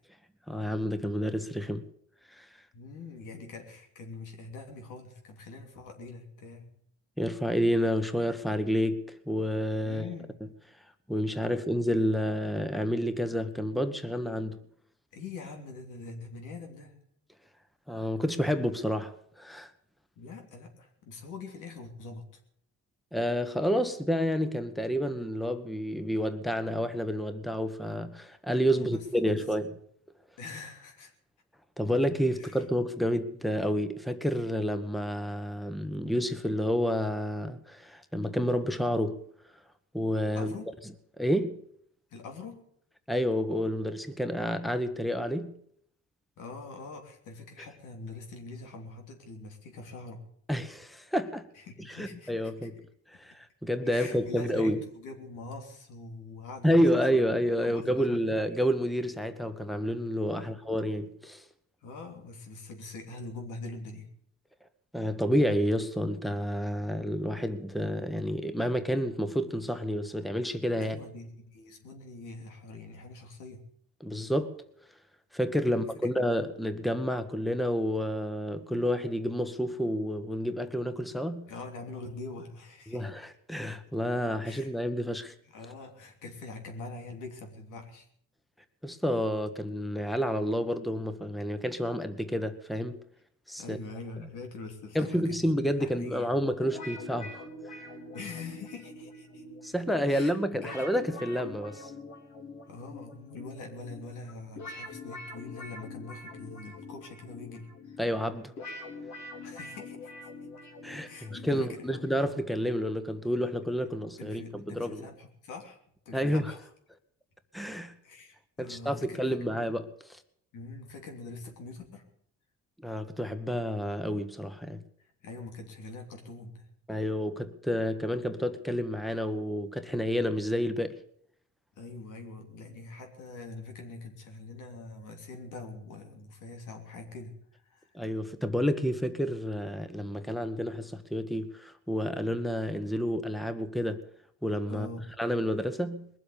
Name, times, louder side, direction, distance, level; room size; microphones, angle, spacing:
voice 1, 0.5-1.8 2.3-2.5 7.2-10.1 11.1-14.6 17.9-19.7 23.1-29.7 31.8-39.2 39.9-40.5 41.2-41.6 43.1-45.5 50.5-51.5 51.9-52.7 53.1-54.8 56.6-61.5 64.9-71.0 74.0-74.6 75.3-81.5 82.9-85.3 88.8-93.0 93.5-93.8 94.9-97.7 99.6-101.9 108.0-108.5 110.8-115.0 116.1-116.5 117.5-117.9 118.6-120.2 122.8-124.8 126.9-131.0 137.9-144.0 144.4-144.9 145.2-146.1, equal, ahead, 1.2 m, -29 dB
voice 2, 2.7-6.7 9.8-10.3 15.1-17.0 20.2-22.4 28.7-29.4 30.4-31.1 32.3-32.6 40.3-40.6 42.1-42.6 46.4-50.2 51.5-52.4 53.8-56.9 57.6-58.2 60.3-60.6 61.8-64.1 70.8-73.6 75.6-76.1 81.5-83.1 84.4-84.7 85.5-88.1 93.6-95.4 95.8-96.3 98.1-99.4 100.1-100.8 102.7-108.0 109.4-110.3 111.0-112.1 114.1-115.8 116.0-116.7 118.0-119.4 120.5-122.0 125.0-126.7 131.8-138.0 144.7-145.1, left 3 dB, 85° left, 3.1 m, -44 dB
sound 1, 96.6-112.5, left 2 dB, 60° left, 3.5 m, -45 dB
20.5 x 7.8 x 8.6 m
cardioid pair, 90°, 30 cm